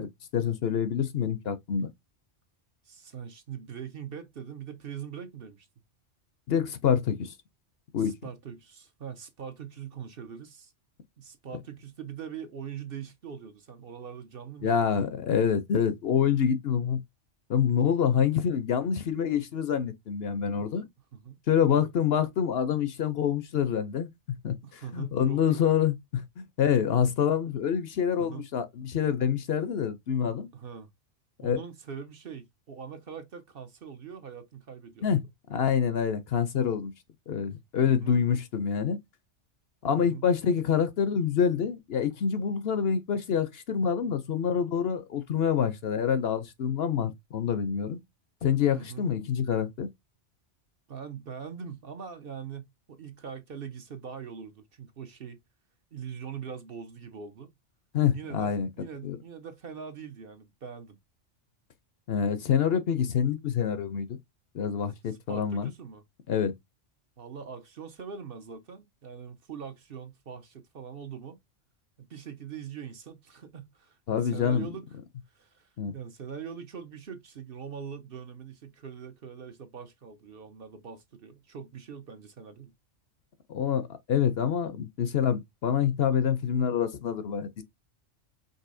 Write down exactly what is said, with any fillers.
İstersen söyleyebilirsin, benimki aklımda. Sen şimdi Breaking Bad dedin. Bir de Prison Break mi demiştin? Direkt Spartaküs. Bu iki. Spartaküs. Ha, Spartaküs'ü konuşabiliriz. Spartaküs'te bir de bir oyuncu değişikliği oluyordu. Sen oralarda canlı mıydın? Ya evet evet, o oyuncu gitti mi? Bu, lan ne oldu? Hangi film? Yanlış filme geçtiğimi zannettim yani ben orada. Şöyle baktım baktım, adam işten kovmuşlar herhalde. Ondan Yok ya. sonra he, hastalanmış. Öyle bir şeyler olmuş. Bir şeyler demişlerdi de duymadım. Ha. E, Onun sebebi şey, o ana karakter kanser oluyor, hayatını kaybediyor heh, orada. aynen aynen, kanser olmuştu. Öyle, Hı öyle hı. duymuştum yani. Hı Ama ilk hı. baştaki karakteri de güzeldi. Ya ikinci buldukları ben ilk başta yakıştırmadım da sonlara doğru oturmaya başladı. Herhalde alıştığımdan mı artık, onu da bilmiyorum. Sence Hı yakıştı hı. mı ikinci karakter? Ben beğendim ama yani o ilk karakterle gitse daha iyi olurdu. Çünkü o şey illüzyonu biraz bozdu gibi oldu. Heh, Yine de aynen yine katılıyorum. yine de fena değildi yani. Beğendim. Ee, senaryo peki senlik bir senaryo muydu? Biraz vahşet falan var. Spartaküs'ü mü? Evet. Vallahi aksiyon severim ben zaten. Yani full aksiyon, vahşet falan oldu mu bir şekilde izliyor insan. Tabii canım. Senaryoluk Hı. yani senaryoluk çok bir şey yok. İşte Romalı döneminde işte köleler, köleler işte baş kaldırıyor. Onlar da bastırıyor. Çok bir şey yok bence senaryoluk. O evet, ama mesela bana hitap eden filmler arasındadır bayağı.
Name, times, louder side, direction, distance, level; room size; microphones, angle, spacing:
voice 1, 0.0-1.9 6.5-7.3 7.9-8.1 14.6-17.0 17.5-20.8 21.5-30.5 31.4-31.6 35.0-35.2 35.5-36.9 37.3-39.0 39.8-48.0 48.4-49.9 57.9-58.7 59.0-59.2 62.1-64.2 64.5-65.7 66.3-66.5 74.1-74.7 75.8-75.9 83.5-87.6, left 8 dB, 60° left, 0.8 m, -26 dB
voice 2, 2.8-5.7 8.0-10.7 11.2-14.9 20.6-20.7 21.1-21.9 24.6-25.6 28.2-28.4 30.5-30.9 31.4-35.1 37.8-38.1 40.0-40.2 48.7-49.0 50.9-55.4 55.9-57.5 58.1-61.0 65.1-66.0 67.2-71.4 72.0-74.8 75.3-82.7, right 7 dB, 55° right, 1.0 m, -42 dB
5.4 x 3.7 x 2.5 m
omnidirectional pair, 1.2 m